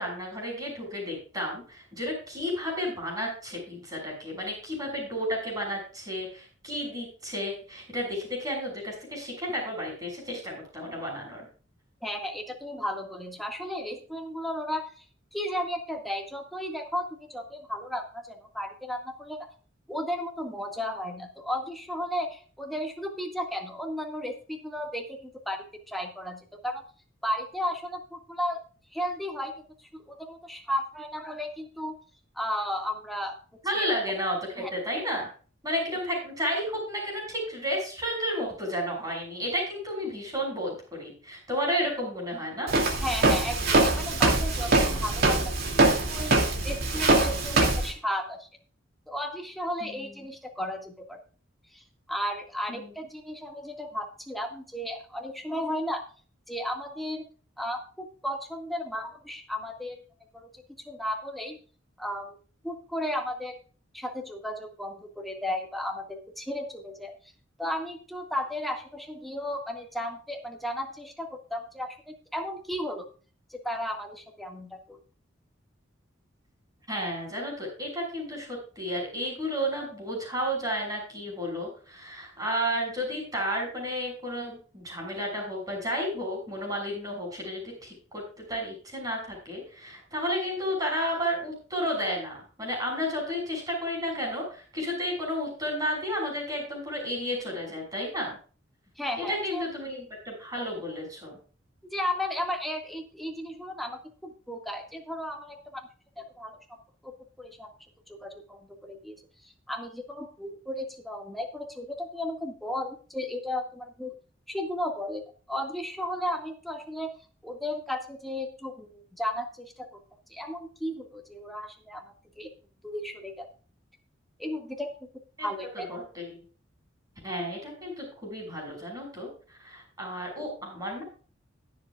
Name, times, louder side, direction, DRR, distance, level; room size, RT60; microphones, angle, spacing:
voice 1, 0.0-11.5 33.6-35.3 35.6-42.7 49.8-50.1 52.7-52.9 76.9-88.2 88.5-98.4 99.2-101.4 125.4-125.5 125.9-126.4 127.2-131.0, equal, 20° right, 0 dB, 6.5 m, -32 dB
voice 2, 12.0-15.0 15.3-19.5 19.9-26.9 27.2-28.6 28.9-29.7 29.9-31.9 32.4-33.4 33.7-33.9 34.6-34.7 43.0-45.5 46.1-48.5 49.1-51.2 51.7-56.0 56.5-57.3 57.6-60.0 60.3-60.5 60.9-61.6 62.0-62.4 62.6-63.5 63.9-67.1 67.6-73.1 73.5-75.0 99.0-99.7 101.8-105.8 106.2-106.6 107.0-107.1 107.4-107.7 108.1-109.2 109.7-114.1 114.5-117.1 117.4-119.9 120.3-122.5 122.8-123.5 124.4-124.9 125.4-126.0, left 1 dB, ahead, 2 dB, 1.9 m, -34 dB
Walk footsteps, 42.7-47.9, right 2 dB, 55° right, 2.6 m, -23 dB
21.5 x 7.7 x 2.4 m, 0.38 s
head